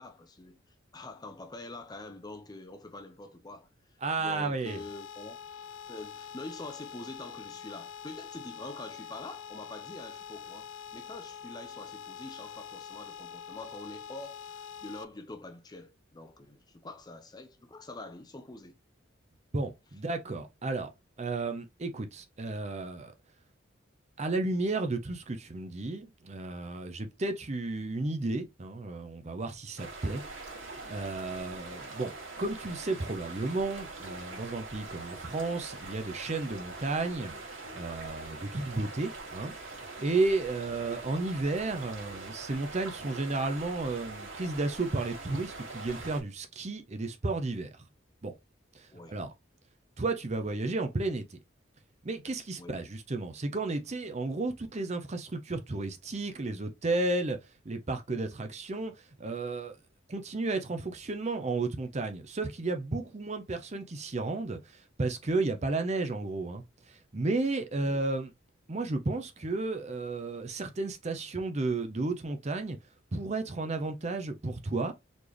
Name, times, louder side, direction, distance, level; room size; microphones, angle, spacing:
voice 1, 0.0-5.4 5.9-18.8 48.9-49.1 52.6-52.8, left 2 dB, 20° left, 0.5 m, -45 dB
voice 2, 4.0-4.8 19.5-20.9 21.2-23.1 24.2-30.2 30.9-32.1 32.4-37.3 37.7-39.5 40.0-47.7 48.2-48.3 48.7-49.3 50.0-51.4 52.0-57.4 57.6-58.9 59.2-59.8 60.1-68.3 68.7-72.8 73.1-74.9, right 3 dB, 35° right, 0.6 m, -33 dB
sound 1, 4.7-15.0, left 8 dB, 70° left, 0.4 m, -45 dB
sound 2, 29.8-46.2, right 3 dB, 85° right, 2.0 m, -43 dB
4.2 x 3.3 x 2.9 m
head